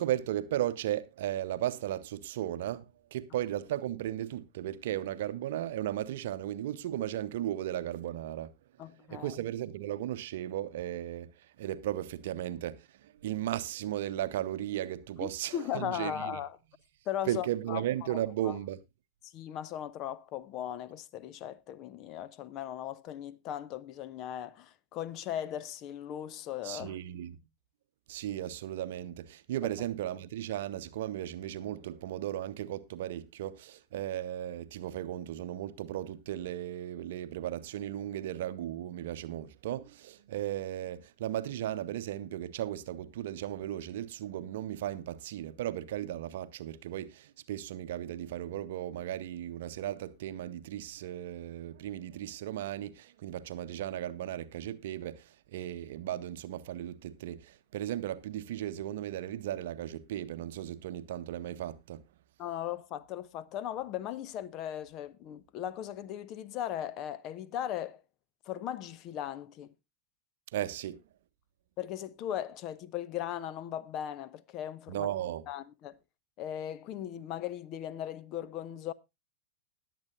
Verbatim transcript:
scoperto che però c'è eh, la pasta alla zozzona che poi in realtà comprende tutte perché è una carbonara, è una matriciana, quindi col sugo, ma c'è anche l'uovo della carbonara. E questa Ok. per esempio non la conoscevo e- ed è proprio effettivamente il massimo della caloria che tu possa ingerire, Però perché sono è veramente una troppo, bomba. sì, ma sono troppo buone queste ricette, quindi eh, cioè, almeno una volta ogni tanto bisogna eh, concedersi il lusso. eh. Sì, sì, assolutamente. Io per esempio la matriciana, siccome mi piace invece molto il pomodoro anche cotto parecchio, eh, tipo fai conto, sono molto pro tutte le, le preparazioni lunghe del ragù, mi piace molto. Eh, la matriciana per esempio che ha questa cottura diciamo veloce del sugo non mi fa impazzire, però per carità la faccio perché poi spesso mi capita di fare proprio magari una serata a tema di tris, eh, primi di tris romani, quindi faccio matriciana, carbonara e cacio e pepe e, e vado insomma a farle tutte e tre. Per esempio, la più difficile secondo me da realizzare è la cacio e pepe. Non so se tu ogni tanto l'hai mai fatta. No, no, l'ho fatta, l'ho fatta. No, vabbè, ma lì sempre, cioè, mh, la cosa che devi utilizzare è evitare formaggi filanti. Eh sì, Perché se tu, è, cioè tipo il grana non va bene perché è un formaggio no, filante, eh, quindi magari devi andare di gorgonzola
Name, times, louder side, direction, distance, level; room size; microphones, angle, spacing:
voice 1, 0.0-8.5 9.1-11.3 11.6-16.4 17.3-18.8 26.6-27.4 28.1-62.0 70.5-71.0 74.9-75.4, right 12 dB, 55° right, 0.8 m, -36 dB
voice 2, 8.8-9.4 15.2-16.6 17.1-17.8 18.1-18.6 19.2-27.0 29.6-29.7 62.4-68.0 68.4-69.7 71.8-75.1 75.5-76.0 76.4-78.9, left 10 dB, 40° left, 0.7 m, -38 dB
20.5 x 7.7 x 2.5 m
figure-of-eight pair, 90°, 0 cm